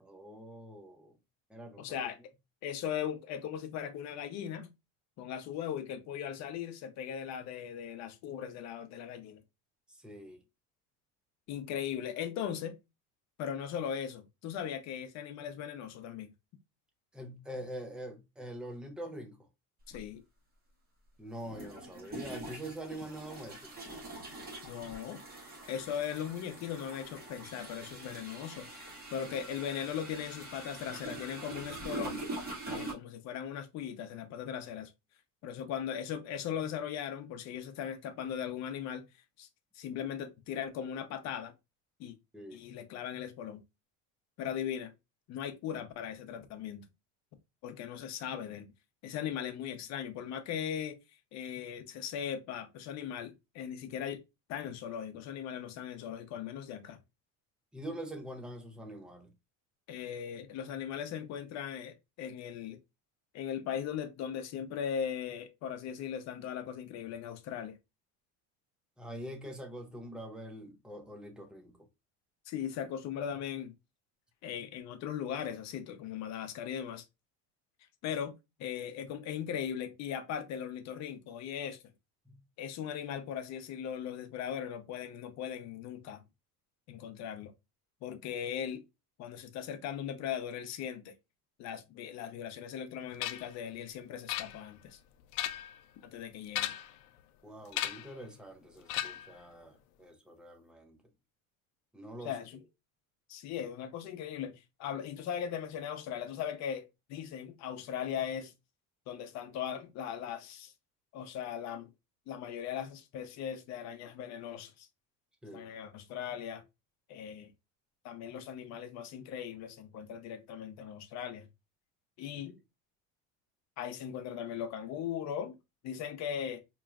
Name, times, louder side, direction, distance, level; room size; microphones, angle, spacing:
voice 1, 0.0-1.1 1.5-1.9 9.9-10.4 17.1-19.4 21.2-23.8 42.3-42.6 57.7-59.3 69.0-71.9 82.3-82.4 97.4-101.0 101.9-102.4 115.4-115.7 122.4-122.5, right 1 dB, ahead, 0.6 m, -45 dB
voice 2, 1.8-2.2 2.6-4.7 5.2-9.4 11.5-12.8 13.4-16.3 19.9-20.2 24.6-25.2 25.7-32.2 32.7-34.9 35.4-39.1 39.4-39.5 39.7-41.5 42.0-42.1 42.5-43.6 44.4-44.9 45.3-46.9 47.6-48.7 49.0-51.0 51.3-54.2 54.5-57.0 59.9-62.8 63.3-67.8 72.5-73.7 74.4-77.0 78.0-78.3 78.6-81.8 82.6-86.2 86.9-87.5 88.0-88.8 89.2-91.1 91.6-95.0 96.0-96.8 102.2-102.6 103.3-108.5 109.1-110.7 111.1-111.9 112.3-114.9 115.5-116.6 117.1-117.5 118.0-121.5 122.2-122.6 123.8-125.5 125.8-126.6, left 9 dB, 50° left, 0.7 m, -39 dB
sound 1, 19.9-20.0 21.4-32.9, right 2 dB, 25° right, 2.0 m, -44 dB
sound 2, 93.2-93.6 94.3-94.9 95.2-95.8 96.5-97.0 97.7-98.2 98.9-99.4, left 13 dB, 90° left, 0.5 m, -36 dB
4.4 x 3.1 x 2.4 m
cardioid pair, 160°, 35 cm